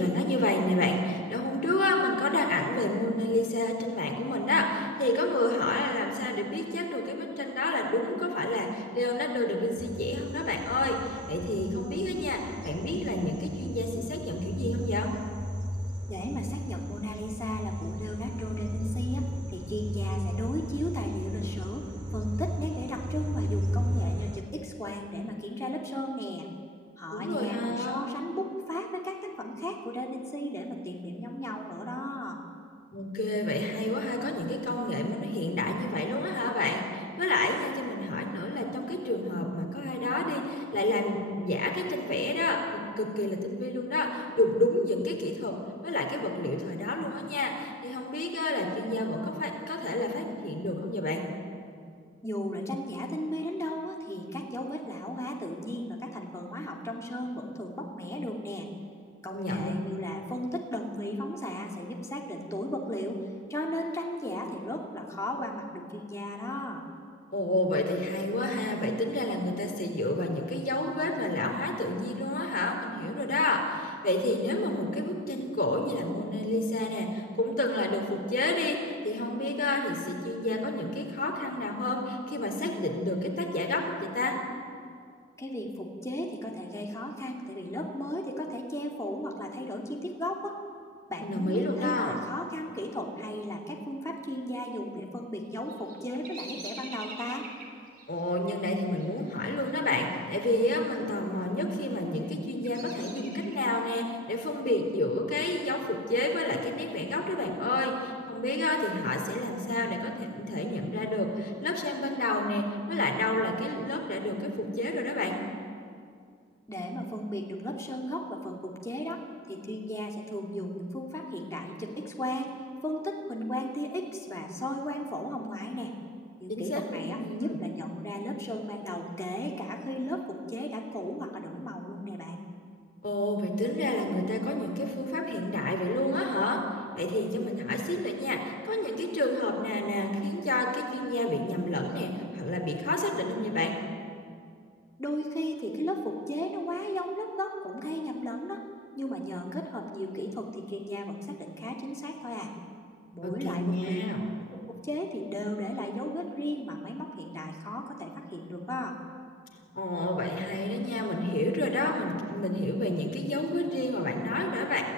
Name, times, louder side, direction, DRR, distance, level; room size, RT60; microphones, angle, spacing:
voice 1, 0.0-15.1 27.1-28.0 32.9-45.5 45.8-51.2 59.3-59.8 67.3-84.3 91.2-92.1 98.1-115.4 126.5-127.6 133.0-136.6 136.9-143.8 153.2-154.2 159.7-164.8, left 1 dB, 50° left, 2 dB, 4.1 m, -30 dB
sound 1, 9.8-24.4, equal, 25° right, 2.1 m, -34 dB
voice 2, 16.1-26.5 27.0-32.4 52.2-58.7 59.2-63.2 63.5-66.9 85.4-90.6 91.1-97.5 116.7-119.2 119.5-122.5 122.8-125.9 126.4-132.4 145.0-148.6 149.0-152.5 153.1-154.0 154.5-159.0, left 1 dB, 15° left, -1 dB, 2.8 m, -35 dB
Bird vocalization bird call bird song, 95.5-100.5 100.8-101.4 101.9-103.9, right 3 dB, 55° right, 4.7 m, -46 dB
27.0 x 16.0 x 9.5 m, 2.2 s
head